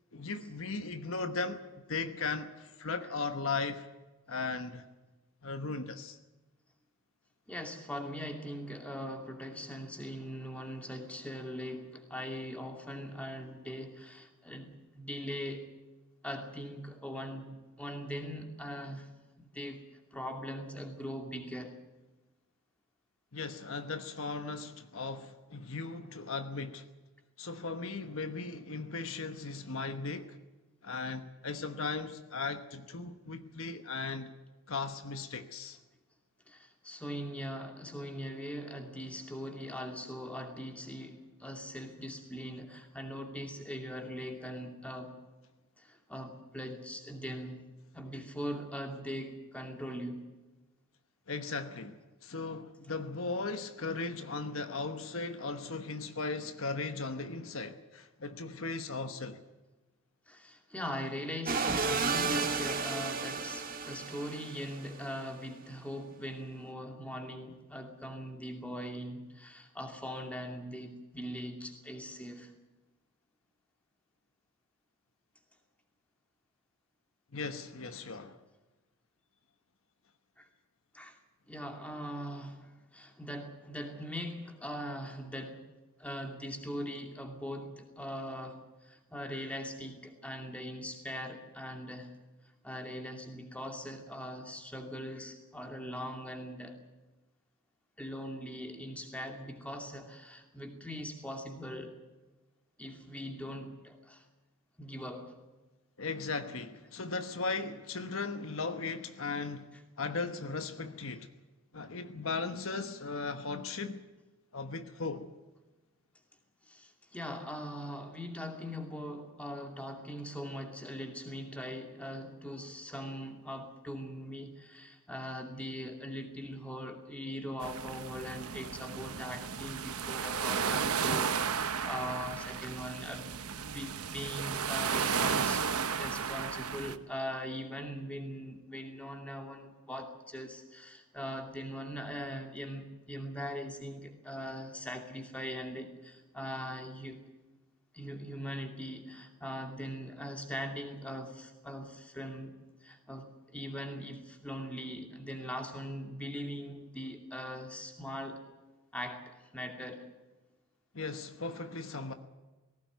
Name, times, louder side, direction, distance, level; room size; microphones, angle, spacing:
voice 1, 0.1-1.6 1.9-3.9 4.3-4.9 5.4-6.2 23.3-26.9 27.4-30.4 30.8-34.3 34.7-35.8 51.3-59.4 77.3-78.4 106.0-111.3 111.7-114.0 114.5-115.3 160.9-162.1, left 4 dB, 65° left, 1.1 m, -37 dB
voice 2, 7.5-15.7 16.2-19.1 19.4-19.8 20.1-21.8 36.5-45.2 45.8-47.6 47.9-50.2 60.3-72.5 78.0-78.1 80.4-80.5 80.9-81.2 81.5-85.6 86.0-92.1 92.6-96.8 98.0-102.0 102.8-104.3 104.8-105.4 116.6-133.4 133.7-147.2 147.9-158.4 158.9-160.1, equal, 5° left, 2.6 m, -41 dB
sound 1, 61.5-65.0, right 4 dB, 40° right, 1.8 m, -33 dB
sound 2, 127.6-137.0, right 6 dB, 85° right, 1.0 m, -34 dB
19.0 x 16.5 x 9.5 m
head